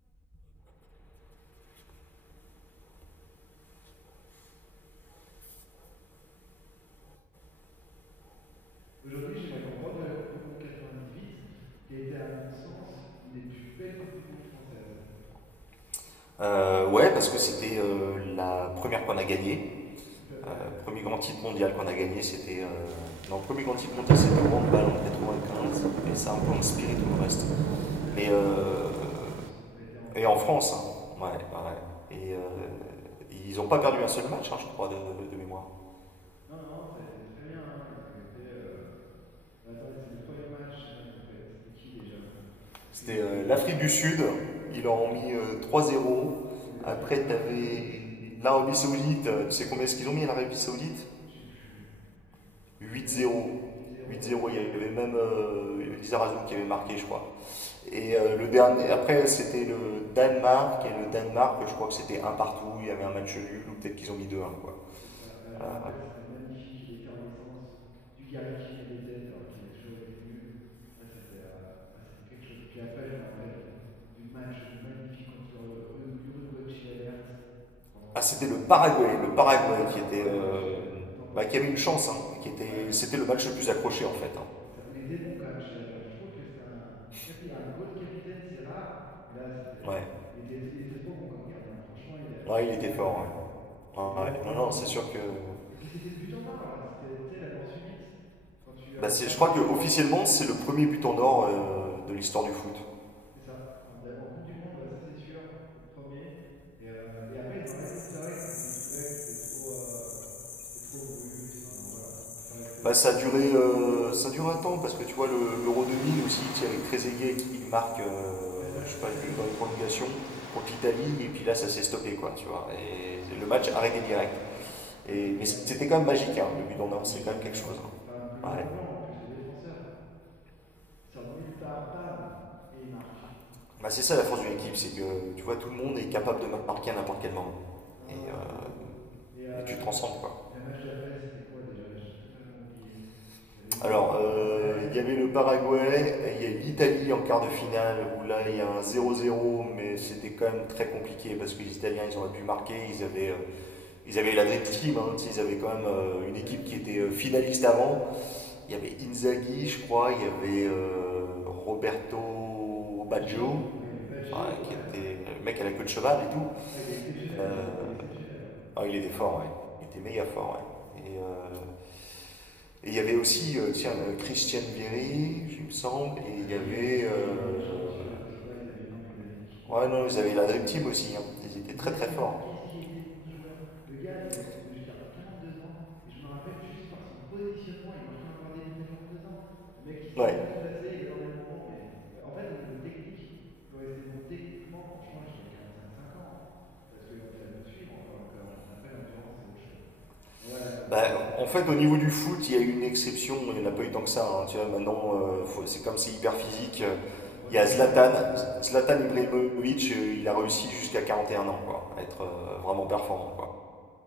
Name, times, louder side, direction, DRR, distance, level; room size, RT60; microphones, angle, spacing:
voice 1, 9.0-15.0 20.2-20.6 27.9-30.3 36.4-39.0 39.6-42.3 42.8-43.7 44.6-45.1 46.6-48.0 51.3-52.5 52.8-53.3 53.7-54.7 65.0-67.7 68.2-70.5 71.0-73.7 74.2-77.4 77.9-78.5 79.6-81.6 82.6-82.8 83.1-83.2 84.6-86.9 87.3-90.0 90.3-93.3 94.0-95.0 95.8-98.1 98.6-99.6 103.3-103.6 103.8-105.5 105.7-106.5 106.8-110.1 110.7-113.1 118.5-119.4 125.1-125.6 126.8-127.6 128.0-129.8 131.0-132.3 132.7-133.3 138.0-138.9 139.3-140.0 140.5-142.9 143.5-145.0 155.7-155.9 156.3-157.1 163.1-165.0 166.7-168.6 176.3-180.0 181.6-185.7 186.0-193.2 193.7-196.4 196.9-199.8 200.4-201.7 207.2-208.0, equal, 65° left, -9 dB, 2.1 m, -42 dB
voice 2, 16.4-19.6 20.5-29.3 30.1-30.9 31.2-31.8 32.1-33.0 33.3-35.6 42.9-44.4 44.7-46.3 46.8-51.0 52.8-53.5 54.1-65.2 65.6-65.7 78.1-81.1 81.3-84.5 87.1-87.3 89.8-90.1 92.5-93.3 93.9-95.6 99.0-102.8 112.8-118.7 119.0-120.2 120.5-127.8 128.4-128.6 133.8-137.6 138.1-138.6 139.7-140.3 143.8-153.7 154.1-163.6 164.3-164.5 164.9-166.7 167.4-167.9 168.8-169.5 169.9-170.6 170.9-172.5 172.8-178.1 179.7-182.3 190.2-190.4 200.9-213.5, left 1 dB, 10° left, 4 dB, 0.7 m, -29 dB
sound 1, 22.9-29.5, right 6 dB, 80° right, 0.5 m, -28 dB
sound 2, 107.7-120.0, left 7 dB, 80° left, 0.7 m, -45 dB
Waves surf, 114.4-126.8, left 1 dB, 45° left, 2.1 m, -45 dB
12.5 x 8.2 x 2.4 m, 2.2 s
cardioid pair, 90°, 20 cm